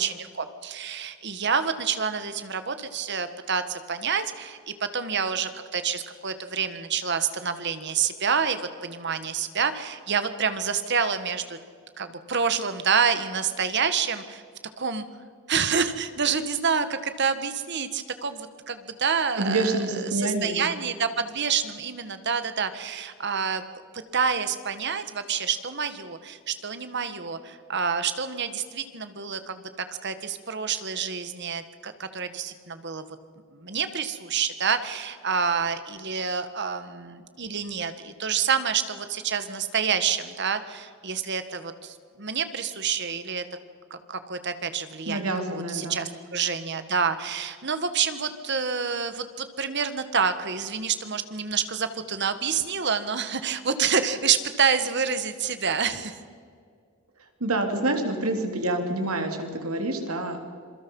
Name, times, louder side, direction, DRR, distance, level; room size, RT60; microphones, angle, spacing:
voice 1, 0.0-11.6 12.0-14.4 14.8-15.0 15.5-19.8 20.1-23.6 24.1-33.0 33.5-43.4 43.9-56.2, right 6 dB, 55° right, 11 dB, 1.6 m, -28 dB
voice 2, 19.4-20.6 45.1-46.0 57.4-60.4, right 2 dB, 85° right, 5 dB, 3.3 m, -27 dB
27.0 x 23.0 x 5.5 m, 2.1 s
head